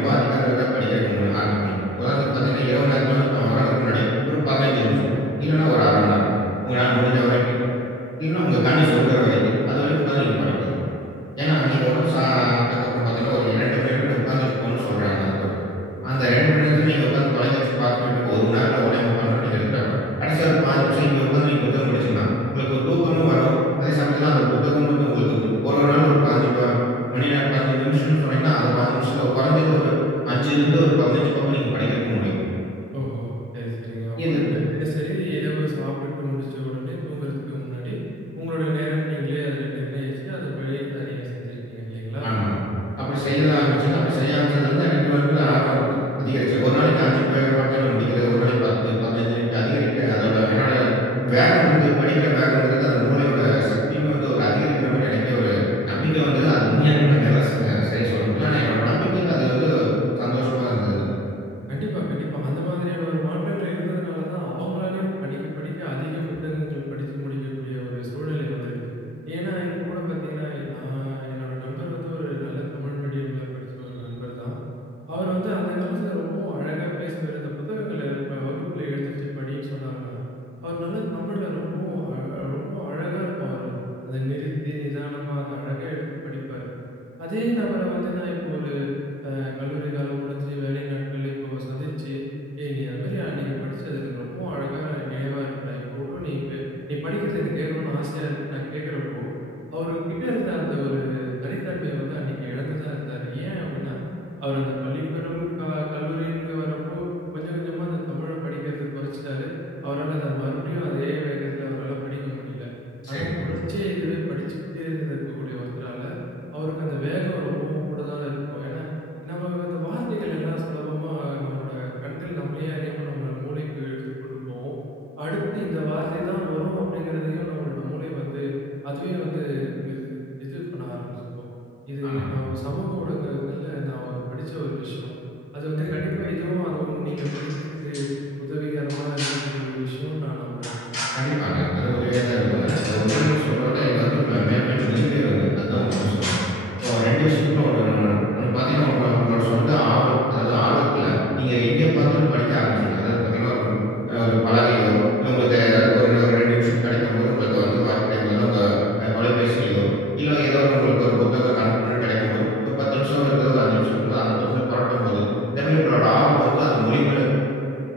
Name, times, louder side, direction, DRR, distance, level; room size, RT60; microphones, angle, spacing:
voice 1, 0.0-5.1 5.4-6.2 6.6-7.6 8.2-10.7 11.4-15.6 16.0-22.3 22.5-26.8 27.1-29.9 30.2-32.3 34.2-34.4 42.2-42.6 43.0-50.9 51.2-59.9 60.2-61.0 113.1-113.4 132.0-132.3 135.8-135.9 141.1-146.4 146.8-153.8 154.1-159.9 160.2-165.2 165.5-167.2, equal, 20° left, -10 dB, 0.7 m, -20 dB
voice 2, 2.1-2.4 5.0-5.2 6.3-6.4 7.1-7.3 12.4-12.8 16.1-16.5 20.8-20.9 22.9-23.1 24.3-24.7 32.9-38.0 38.3-42.4 43.2-43.5 47.7-47.8 54.7-55.1 56.5-56.8 61.7-68.9 69.3-74.6 75.1-80.2 80.6-83.7 84.1-86.7 87.2-88.9 89.2-92.2 92.6-96.6 96.9-99.3 99.7-104.0 104.4-107.0 107.3-109.5 109.8-112.7 113.1-114.4 114.7-116.1 116.5-118.9 119.2-124.7 125.2-128.5 128.8-131.4 131.9-135.1 135.5-138.1 138.4-140.8 146.0-146.4 146.9-147.2 149.0-149.2 152.0-152.3 159.5-159.9, equal, 80° right, -5 dB, 0.6 m, -29 dB
sound 1, 137.1-137.5 137.9-138.0 138.8-139.3 140.6-141.1 142.1-142.3 142.6-143.4 144.4-144.5 144.8-145.1 145.9-146.4 146.8-146.9, equal, 35° left, 1.2 m, -31 dB
2.9 x 2.4 x 2.4 m, 2.6 s
head